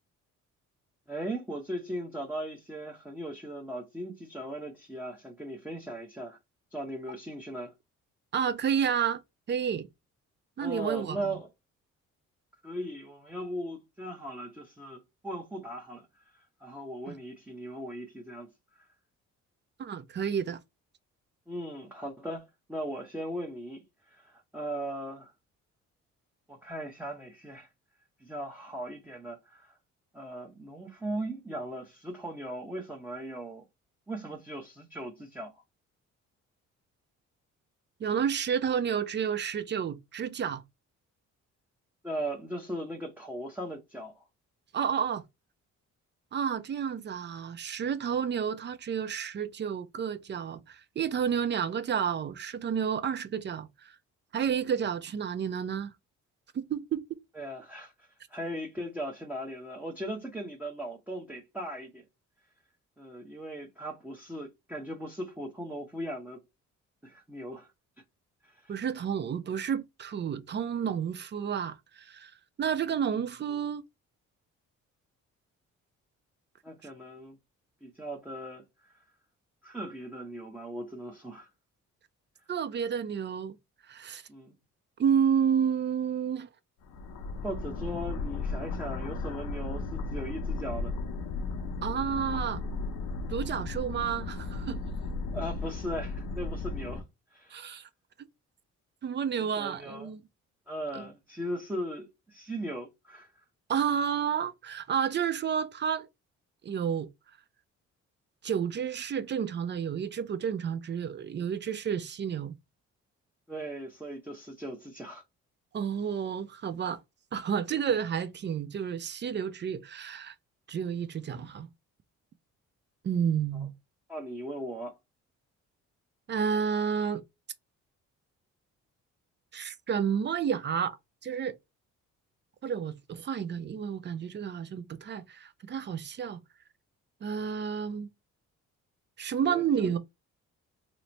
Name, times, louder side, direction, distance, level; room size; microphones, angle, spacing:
voice 1, 1.1-6.4 6.7-7.7 10.6-11.5 12.6-16.1 16.3-18.8 21.5-25.3 26.5-27.7 28.2-29.7 30.1-33.6 34.1-35.6 42.0-44.2 57.4-62.0 63.0-66.4 67.0-67.7 68.4-68.8 76.6-77.4 77.8-78.9 79.6-81.5 84.3-84.6 87.4-90.9 95.3-97.0 97.3-97.8 99.4-100.1 100.7-103.3 113.5-115.2 124.1-124.9 139.4-140.0, right 1 dB, 5° right, 0.7 m, -38 dB
voice 2, 8.3-9.2 9.5-9.9 10.6-11.2 17.1-17.2 19.8-20.6 38.0-40.6 44.7-45.2 46.3-53.9 54.3-55.9 56.5-57.1 68.7-72.3 72.6-73.8 82.5-83.6 83.9-84.2 85.0-86.5 91.8-92.6 93.3-94.8 97.5-97.9 98.2-98.3 99.0-100.2 100.9-101.0 103.7-106.1 106.6-107.1 108.4-112.6 115.7-117.0 117.3-120.3 120.7-121.7 123.0-123.7 126.3-127.2 129.5-131.0 131.2-131.6 132.6-136.4 137.2-138.1 139.2-140.0, right 7 dB, 35° right, 0.5 m, -30 dB
sound 1, 86.8-97.0, left 3 dB, 85° left, 0.7 m, -35 dB
3.0 x 2.1 x 3.8 m
cardioid pair, 90°, 30 cm